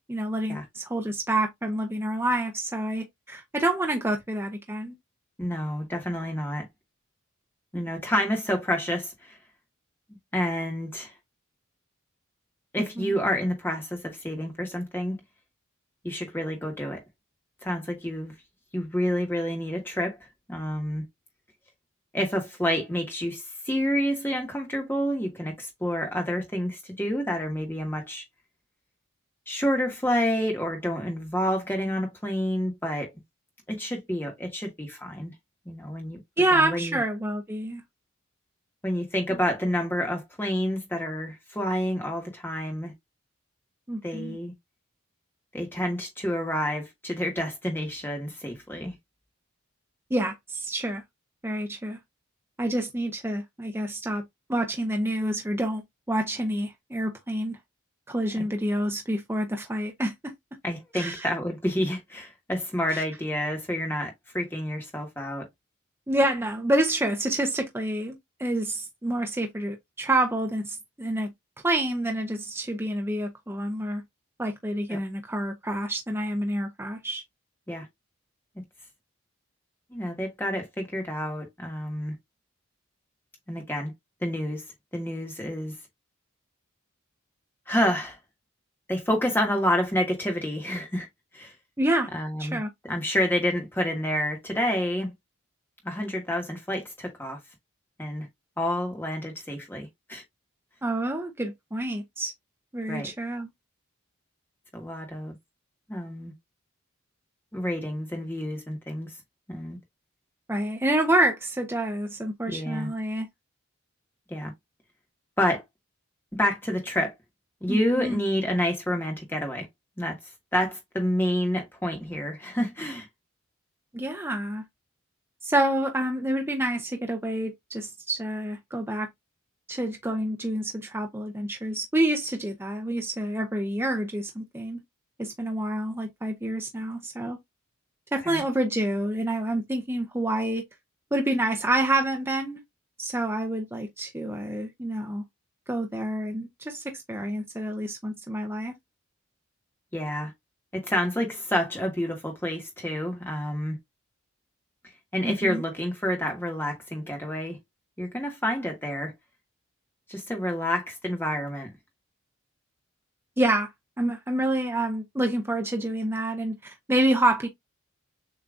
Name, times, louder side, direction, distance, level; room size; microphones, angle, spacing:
voice 1, 0.1-5.0 12.8-13.2 36.4-37.8 39.3-39.4 43.9-44.4 50.1-51.0 51.4-52.0 52.6-54.2 54.5-57.6 58.1-60.3 60.9-61.3 62.9-63.0 66.1-71.3 71.6-74.0 74.4-77.2 91.8-92.1 92.4-92.7 100.8-102.3 102.7-103.5 110.5-113.3 117.7-118.2 123.9-124.6 125.4-129.1 129.7-134.8 135.2-137.4 138.1-140.6 141.1-142.6 143.0-145.2 145.7-148.7 155.2-155.6 163.4-163.7 164.0-167.5, right 1 dB, 10° right, 0.6 m, -28 dB
voice 2, 5.4-6.7 7.7-9.4 10.3-11.1 12.7-15.2 16.0-17.0 17.6-18.3 18.7-20.2 20.5-21.0 22.1-28.2 29.5-33.1 33.7-35.3 35.6-36.2 36.5-37.0 38.8-42.9 44.0-44.5 45.5-48.9 60.6-65.5 74.9-75.0 77.7-77.9 78.6-78.7 79.9-82.1 83.5-83.9 84.2-84.6 84.9-85.7 87.7-88.2 88.9-91.1 91.3-91.5 92.1-95.1 95.8-97.4 98.0-98.3 98.6-100.2 102.9-103.1 104.7-105.3 105.9-106.3 107.5-109.1 109.5-109.8 112.5-112.9 114.3-114.5 115.4-115.6 116.3-117.1 117.6-119.7 120.0-120.2 120.5-123.1 138.2-138.4 149.9-150.3 150.7-153.8 155.1-157.6 158.0-159.1 160.1-161.7, equal, 10° left, 1.3 m, -29 dB
6.9 x 2.8 x 2.5 m
head